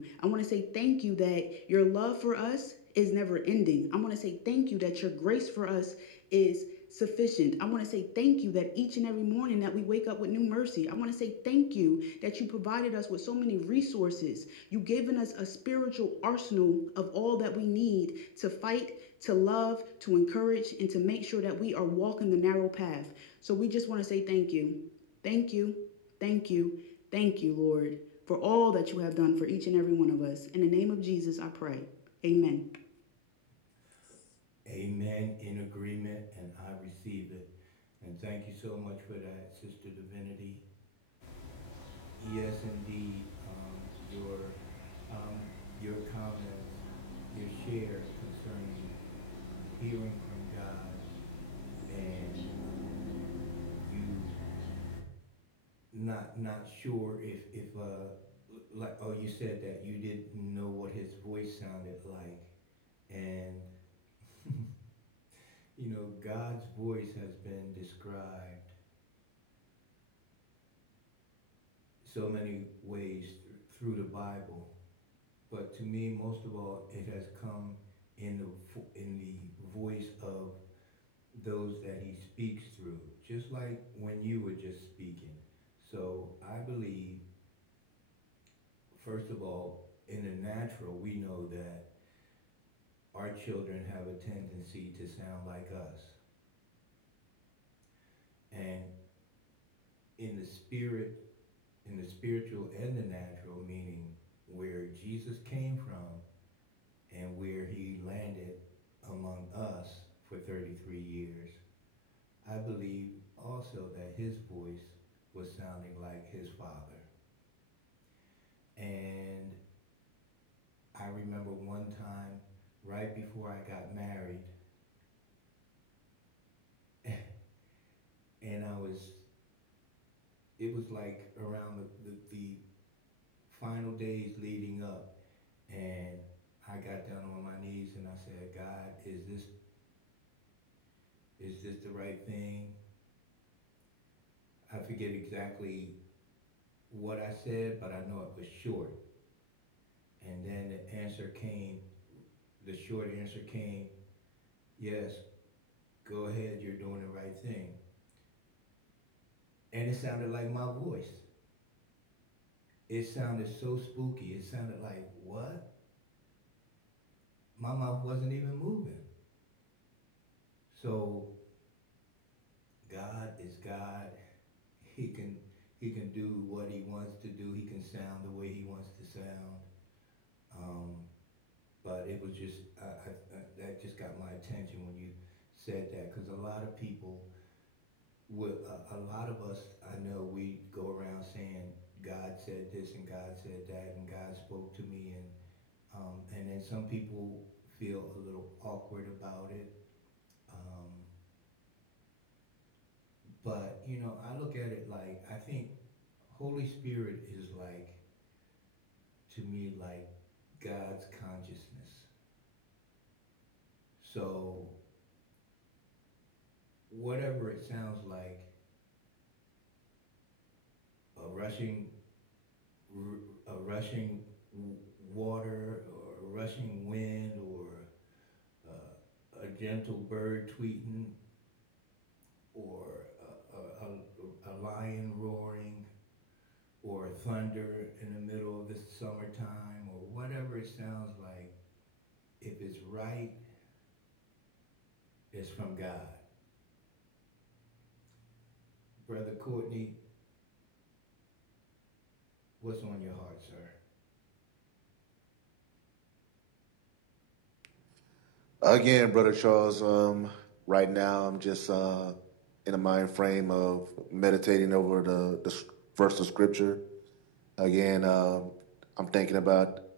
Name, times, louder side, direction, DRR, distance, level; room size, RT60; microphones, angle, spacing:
voice 1, 0.0-6.6 6.9-24.8 25.2-25.8 26.2-26.7 27.1-28.0 28.3-31.9 32.2-32.7, left 9 dB, 80° left, 9 dB, 1.6 m, -30 dB
voice 2, 33.8-34.2 34.6-40.6 42.2-45.5 45.8-46.8 47.3-51.0 51.9-53.2 53.8-54.8 55.9-62.5 63.1-63.8 64.2-64.7 65.3-68.8 72.0-74.7 75.5-77.8 78.2-81.0 81.3-85.4 85.8-87.2 88.9-89.7 90.1-92.4 93.1-96.2 97.9-98.2 98.5-98.9 100.2-101.1 101.8-104.1 104.5-106.2 107.1-108.5 109.0-111.6 112.4-114.9 115.3-117.1 118.1-118.5 118.8-119.6 120.9-122.4 122.8-124.6 127.0-127.3 127.8-127.9 128.4-129.2 130.6-132.6 133.5-136.2 136.6-139.4 141.4-142.7 144.7-145.9 146.9-148.9 150.2-151.8 152.1-152.2 152.6-153.9 154.8-155.2 156.0-157.7 159.7-161.2 162.9-165.6 167.6-169.0 170.7-171.3 172.8-174.4 174.8-179.6 180.5-181.1 181.8-187.5 188.3-197.4 197.7-199.7 200.5-201.1 203.2-205.7 206.3-208.7 209.3-210.0 210.6-212.1 214.0-214.7 216.9-218.5 221.2-221.9 222.9-224.2 224.5-228.4 228.6-228.9 229.3-231.1 232.5-235.9 236.4-236.5 236.8-241.5 242.4-243.7 245.3-246.2 249.1-249.9 252.6-253.8, equal, 5° right, -3 dB, 1.3 m, -42 dB
sound 1, 41.2-55.0, left 2 dB, 45° left, 2.1 m, -43 dB
voice 3, 258.6-260.4 260.7-262.1 262.7-265.6 266.0-266.8 267.6-268.5 269.0-269.7, right 12 dB, 90° right, 13 dB, 2.1 m, -27 dB
6.8 x 6.4 x 3.9 m, 0.73 s
omnidirectional pair, 3.5 m